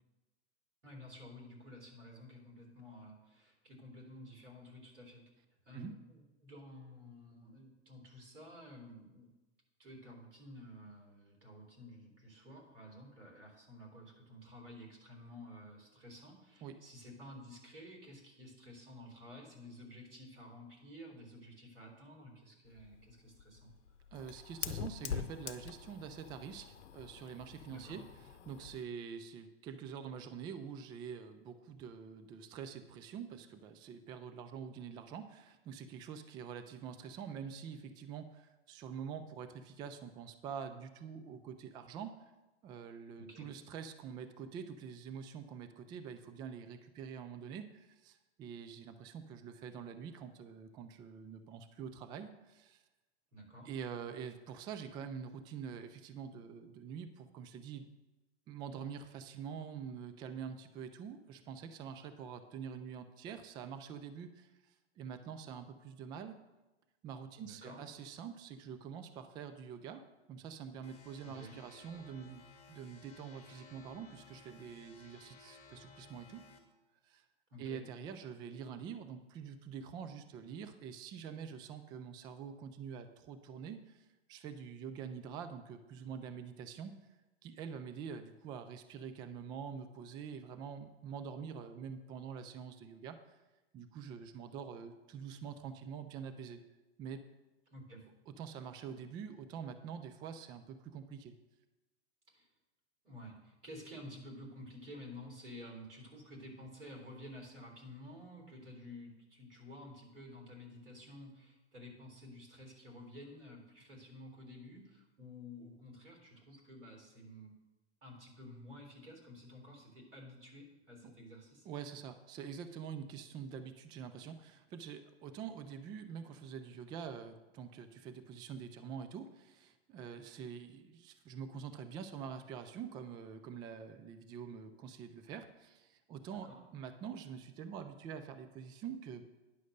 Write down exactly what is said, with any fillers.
Ouais, bien sûr, oui, du coup, là, c'est une raison qui est complètement, heu, qui est complètement différente, oui, tout à fait. Mmh Hem, mh. dans dans tout ça, hem, toi, ta routine, heu, ta routine du du soir, par exemple, elle elle ressemble à quoi? Parce que ton travail est extrêmement, heu, stressant. Oui. Si c'est pas indiscret, qu'est-ce qui est stressant dans le travail? C'est des objectifs à remplir, des objectifs à atteindre? Qu'est-ce qui est qu'est-ce qui est stressant? Heu, ce qui est stressant, c'est que je fais de la gestion d'assets à risque, heu, sur les marchés financiers. D'accord. Donc c'est c'est quelques heures dans ma journée où j'ai, heu, beaucoup de de stress et de pression parce que, bah, c'est perdre de l'argent ou gagner de l'argent. Donc c'est quelque chose qui est relativement stressant, même si effectivement, sur le moment, pour être efficace, on pense pas du tout au côté argent. Heu, le tout le OK. stress qu'on met de côté, toutes les émotions qu'on met de côté, bah, il faut bien les récupérer à un moment donné et j'ai l'impression que je le fais dans la nuit quand, heu, quand je ne pense plus au travail. D'accord. Et heu et pour ça, j'ai quand même une routine, heu, effectivement de de nuit pour, comme je t'ai dit, m'endormir facilement, me calmer un petit peu et tout. Je pensais que ça marcherait pour tenir une nuit entière. Ça a marché au début et maintenant ça a un peu plus de mal. Ma routine, c'est D'accord. assez simple, c'est que je commence par faire du yoga. Comme ça, ça me permet de poser ma respiration, de me de me détendre physiquement parlant puisque je fais des exercices d'assouplissement et tout. Et OK. derrière, je vais lire un livre, donc plus du tout d'écran, juste lire. Et si jamais je sens que mon cerveau continue à trop tourner, je fais du yoga nidra, donc heu, plus ou moins de la méditation, qui elle va m'aider, heu, du coup à respirer calmement, me poser et vraiment m'endormir, heu, même pendant la séance de yoga. Du coup, je je m'endors, heu, tout doucement, tranquillement, bien apaisé. Mais OK. autant ça marchait au début, autant maintenant, des fois, c'est un peu plus compliqué. Ouais. Qu'est-ce qui est un petit peu plus compliqué maintenant? C'est, hem, tu trouves que tes pensées, elles reviennent assez rapidement? Que tu as du tu tu vois un petit peu dans ta méditation, tu as les pensées du stress qui reviennent, heu, plus facilement qu'au début? Ou au contraire, tu trouves que, bah, c'est, mmh, un petit peu moins efficace, comme si ton corps s'était habitué à cet exercice? Ouais, c'est ça. C'est exactement une question d'habitude, j'ai l'impression. En fait, j'ai autant au début, même quand je faisais du yoga, heu, donc heu, tu fais des positions d'étirement et tout, heu, c'est je me concentrais bien sur ma respiration comme, heu, comme la les vidéos me conseillaient de le faire. Autant D'accord. maintenant, je me suis tellement habitué à faire des positions que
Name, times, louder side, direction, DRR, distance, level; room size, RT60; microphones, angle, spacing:
voice 1, 0.8-5.2 5.7-9.3 9.8-23.7 27.7-28.0 43.2-43.5 53.3-53.7 67.4-67.8 71.2-71.6 77.5-77.8 97.7-98.1 102.3-102.5 103.0-117.5 118.0-121.7 136.4-136.6, left 1 dB, 85° right, 1 dB, 3.7 m, -52 dB
Fire, 22.7-28.9, left 7 dB, 80° left, 0.8 m, -45 dB
voice 2, 24.1-42.2 42.6-52.8 53.7-57.9 58.5-66.4 67.0-72.4 72.7-76.4 77.0-77.2 77.6-86.9 87.4-93.4 93.7-96.6 97.0-97.2 98.3-101.3 121.0-121.1 121.7-139.2, right 7 dB, 15° right, 9 dB, 0.3 m, -46 dB
sound 1, 70.8-76.6, left 4 dB, 20° left, 1.5 m, -58 dB
9.9 x 6.2 x 6.5 m, 1.1 s
hypercardioid pair, 110°, 34 cm